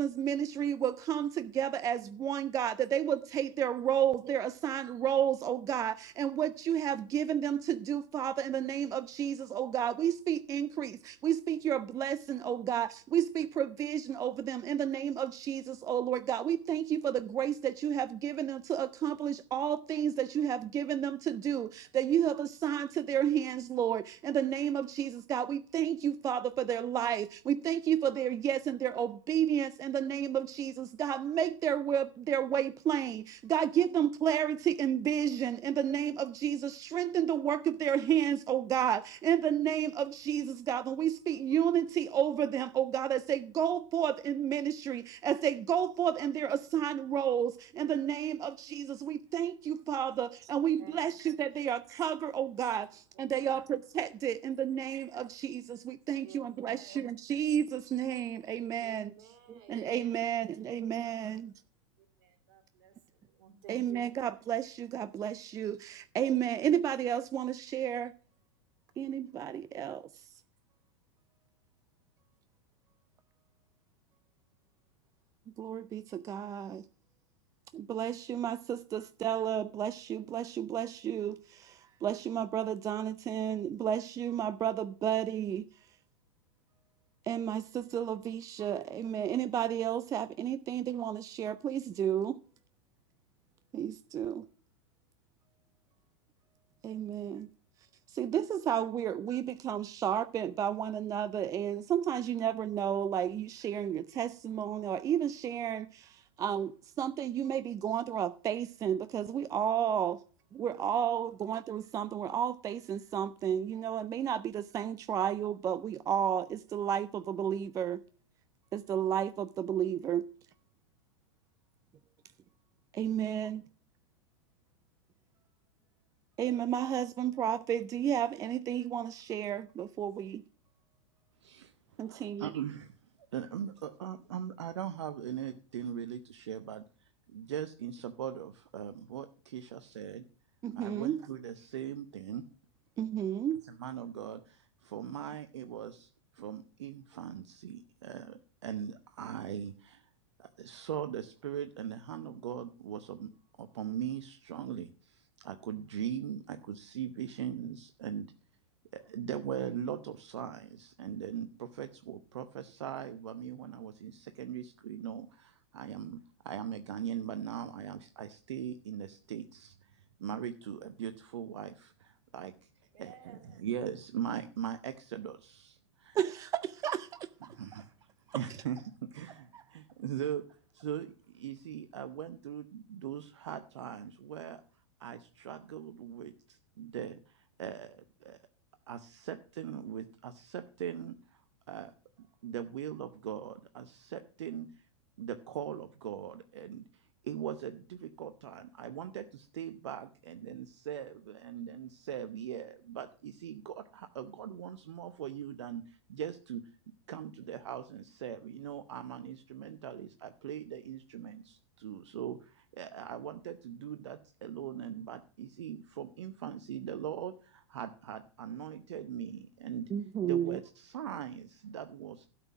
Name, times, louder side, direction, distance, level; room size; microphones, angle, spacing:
voice 1, 0.0-59.1 59.5-61.5 63.7-68.1 69.0-70.2 75.6-76.8 77.7-85.7 87.2-92.4 93.7-94.4 96.8-97.5 98.1-106.7 107.0-110.2 110.5-118.0 118.7-120.2 122.9-123.7 126.4-130.4 132.0-132.5 140.6-141.2 143.0-143.6 176.2-177.3 177.7-177.8 178.3-178.4 219.9-220.6, right 10 dB, 20° right, 0.4 m, -32 dB
voice 2, 50.5-51.1 53.1-53.7 56.2-57.1 58.8-60.4 60.8-60.9 61.2-61.3 62.0-64.0 69.7-69.8 172.9-173.8, right 9 dB, 50° right, 2.4 m, -55 dB
voice 3, 131.4-131.7 132.0-132.9 133.3-140.3 140.7-142.4 143.6-150.1 150.4-153.3 153.6-158.3 158.9-172.7 173.0-176.2 177.5-177.9 178.3-180.4 180.7-184.6 185.0-188.4 188.9-191.4 191.7-194.9 195.2-206.6 207.1-219.9 220.2-222.3, right 10 dB, 65° right, 0.8 m, -40 dB
12.5 x 6.0 x 6.1 m
figure-of-eight pair, 100°, 16 cm